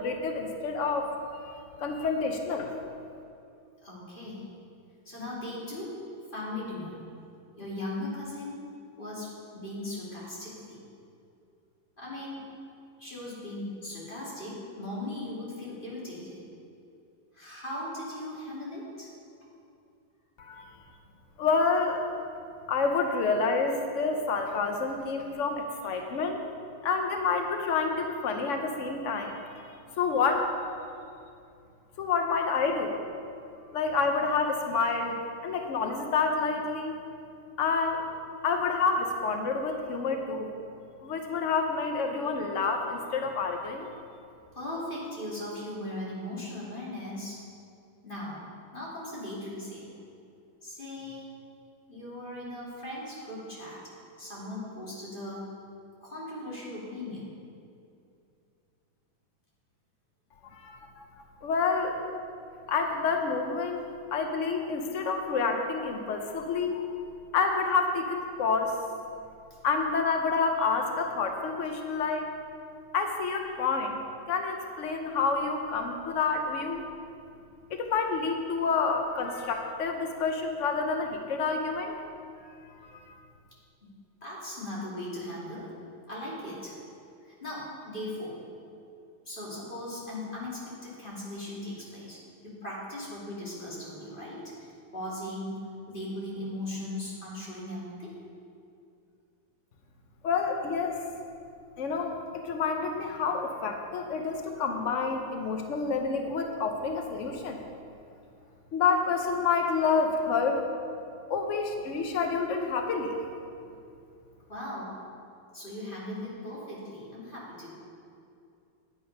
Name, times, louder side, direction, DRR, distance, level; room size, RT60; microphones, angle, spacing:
voice 1, 0.0-2.7 20.4-20.7 21.4-22.0 22.7-26.4 26.8-30.5 32.0-33.0 33.7-37.0 37.6-38.1 38.4-40.5 41.0-43.9 60.4-61.0 61.4-62.0 62.7-63.8 64.1-66.9 67.3-68.8 69.6-72.3 72.9-74.0 74.3-76.8 77.7-81.9 82.8-83.2 100.2-101.0 101.8-107.6 108.7-110.6 111.3-113.2, left 4 dB, 80° left, 4 dB, 0.6 m, -28 dB
voice 2, 3.8-4.4 5.0-6.0 6.3-7.0 7.6-8.6 9.0-10.8 12.0-12.4 13.0-16.4 17.3-19.1 33.5-33.7 44.5-47.4 48.0-48.4 48.7-49.9 50.6-51.3 51.9-53.8 54.2-55.5 56.0-57.3 83.8-83.9 84.2-85.7 86.1-86.7 87.2-88.4 89.2-92.2 92.4-95.6 95.9-98.1 114.5-114.9 115.5-117.7, left 1 dB, 25° left, -7 dB, 2.9 m, -38 dB
9.8 x 8.6 x 5.4 m, 2.5 s
omnidirectional pair, 2.3 m